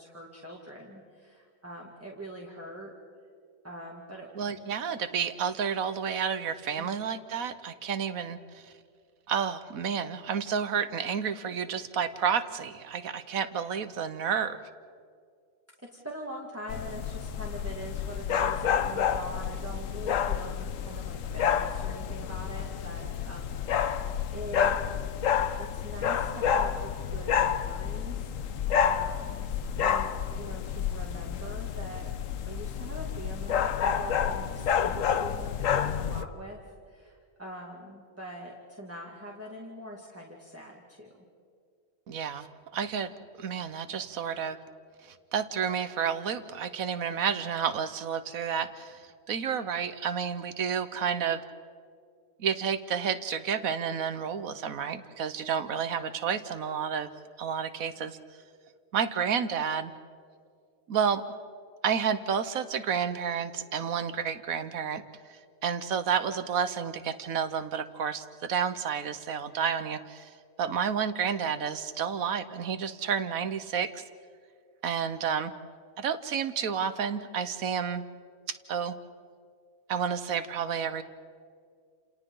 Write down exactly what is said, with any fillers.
her children. Um, it really hurt, um, but it Well, yeah, to be othered all the way out of your family like Mhm. that, I can't even oh, man, I'm so hurt and angry for you just by proxy. I I can't believe the nerve. It's been a long time, and it's just kind of it is what it is, I've moved on, I don't really feel kind of, like, embarrassed or anything about it, but, um, it's it's nice to have the good memories, um, and, you know, to remember that I used to have a family that I still do hang a lot with, um, but to not have that anymore is kind of sad too. Yeah, I could man, that just sort of that threw me for a loop. I can't even imagine how it was to live through that. But you're right. I mean, we do kind of you take the hits you're given and then roll with them, right? Because you don't really have a choice in a lot of a lot of cases. My granddad, well, I had both sets of grandparents and one great grandparent. And so that was a blessing to get to know them. But of course, the downside is they all die on you. But my one granddad is still alive and he just turned ninety-six. And um, I don't see him too often. I see him, oh, I want to say probably every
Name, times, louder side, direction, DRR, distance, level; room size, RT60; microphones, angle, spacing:
voice 1, 0.0-2.9 3.6-4.6 6.8-6.9 15.9-24.9 25.6-28.3 28.8-29.5 29.8-32.1 32.4-36.6 36.9-41.1, right 1 dB, 10° right, -3 dB, 2.3 m, -43 dB
voice 2, 4.4-8.7 9.3-14.6 42.1-42.5 42.7-43.1 43.4-44.6 45.1-49.0 49.3-51.4 52.4-57.1 57.4-58.2 58.9-59.9 60.9-61.2 61.8-65.0 65.3-70.3 70.6-74.0 74.8-75.5 76.0-78.0 78.5-79.0 79.9-81.0, right 7 dB, 85° right, 11 dB, 1.4 m, -30 dB
sound 1, 16.7-36.2, left 8 dB, 70° left, 1.2 m, -29 dB
30.0 x 28.5 x 3.9 m, 2.2 s
omnidirectional pair, 1.4 m